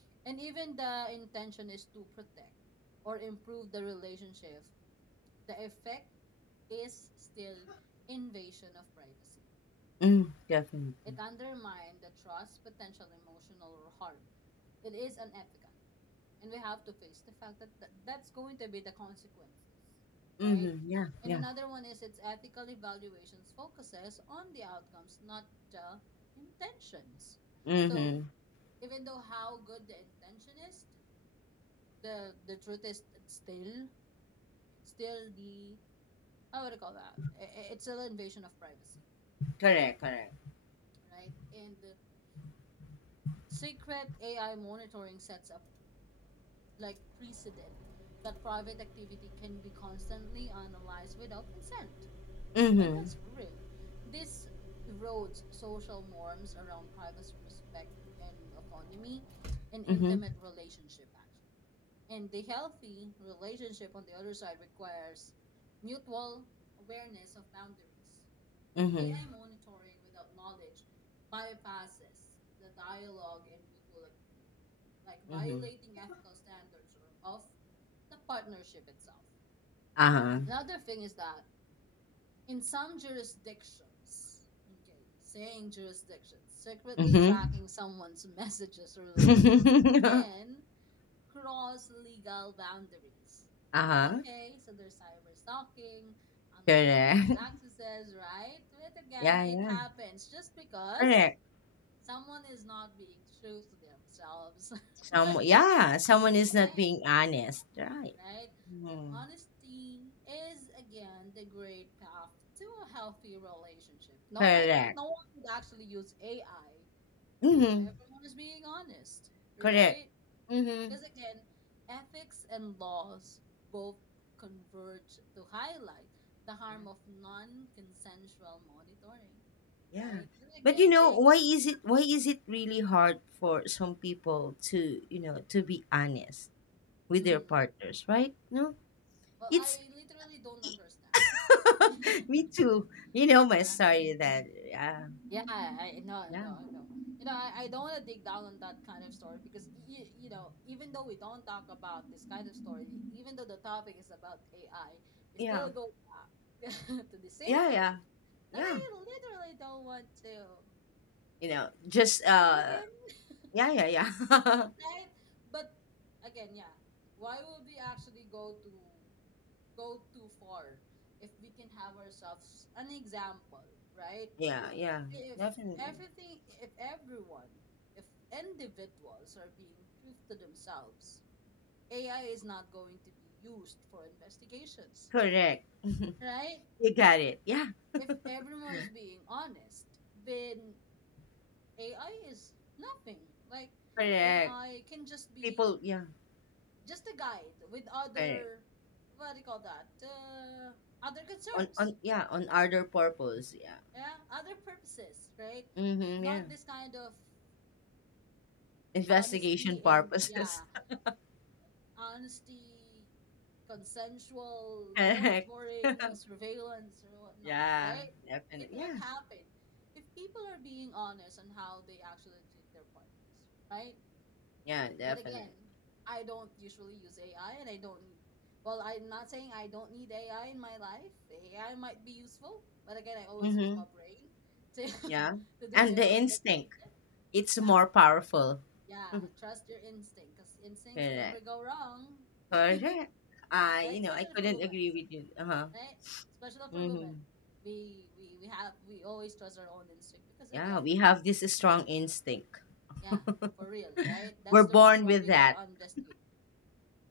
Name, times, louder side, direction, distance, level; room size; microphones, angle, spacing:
voice 1, 0.0-2.5 3.0-4.7 5.5-6.1 6.7-7.1 7.4-7.7 8.1-9.2 11.1-14.2 14.8-15.7 16.4-19.5 20.4-20.7 21.2-26.0 26.4-27.4 27.9-28.1 28.8-30.8 32.0-33.9 35.0-35.8 36.5-39.0 41.0-42.0 43.5-45.7 46.8-47.8 48.2-52.1 52.8-54.5 54.9-57.9 58.2-59.3 59.7-61.3 62.1-65.3 65.8-66.5 66.8-67.9 69.0-70.8 71.3-72.1 72.6-74.2 75.0-77.5 78.1-79.2 80.5-81.5 82.5-84.4 84.7-89.6 90.0-90.6 91.3-93.4 94.0-96.2 96.5-101.1 102.1-105.5 106.5-106.8 108.2-108.5 108.9-116.9 117.5-119.2 119.6-120.0 120.9-121.5 121.9-124.0 124.4-126.1 126.4-129.4 129.9-131.2 137.2-137.6 139.4-141.1 141.9-142.3 143.6-143.8 145.3-156.3 156.6-157.9 158.5-160.6 162.4-163.5 164.8-165.8 166.2-166.8 167.2-169.1 169.8-170.8 171.2-174.4 175.1-175.4 175.8-177.6 178.0-178.1 178.3-181.2 181.9-185.1 186.2-186.7 188.0-189.8 190.1-190.8 191.8-192.5 192.8-193.7 194.2-195.7 196.8-198.6 199.1-201.9 203.9-205.7 206.2-207.2 209.1-210.7 212.0-213.1 213.7-218.1 218.6-219.5 219.9-223.1 223.7-224.0 225.1-225.7 226.1-228.2 228.6-234.3 234.7-235.3 235.6-236.4 236.8-236.9 237.6-237.8 238.9-243.0 243.8-244.8 245.7-246.0 246.4-247.2 247.6-250.9 253.0-253.3 253.6-256.1, right 3 dB, 20° right, 0.4 m, -47 dB
voice 2, 10.0-10.9 20.4-21.4 27.7-28.3 37.2-37.3 39.4-40.3 43.3-43.6 52.5-53.1 59.9-60.2 68.8-69.2 75.3-75.6 80.0-80.5 87.0-87.4 89.2-90.2 93.7-94.2 96.7-97.4 99.2-99.8 101.0-101.3 105.1-108.1 108.7-109.2 114.4-114.9 117.4-117.9 119.6-119.9 120.5-120.9 129.9-130.3 130.6-136.3 137.1-138.7 139.5-139.6 140.6-140.8 141.1-145.2 146.3-146.5 155.4-155.7 157.5-158.0 158.5-158.8 161.4-162.8 163.5-164.7 174.4-175.8 185.1-186.1 186.8-187.7 188.7-188.9 194.0-194.5 195.4-196.1 198.2-198.4 201.5-203.8 205.8-206.5 208.9-210.5 215.0-215.4 215.8-216.1 217.4-218.0 218.3-219.0 224.7-225.4 233.4-233.8 235.1-235.4 235.7-236.6 237.3-238.6 239.1-239.3 241.0-241.3 242.5-243.0 243.5-245.7 246.1-246.2 246.7-247.2 250.5-252.4 254.0-255.5, left 6 dB, 60° left, 0.3 m, -27 dB
sound 1, 45.6-60.8, equal, 35° right, 1.2 m, -50 dB
sound 2, 141.8-153.2, right 2 dB, 20° left, 0.9 m, -52 dB
2.5 x 2.4 x 2.3 m
head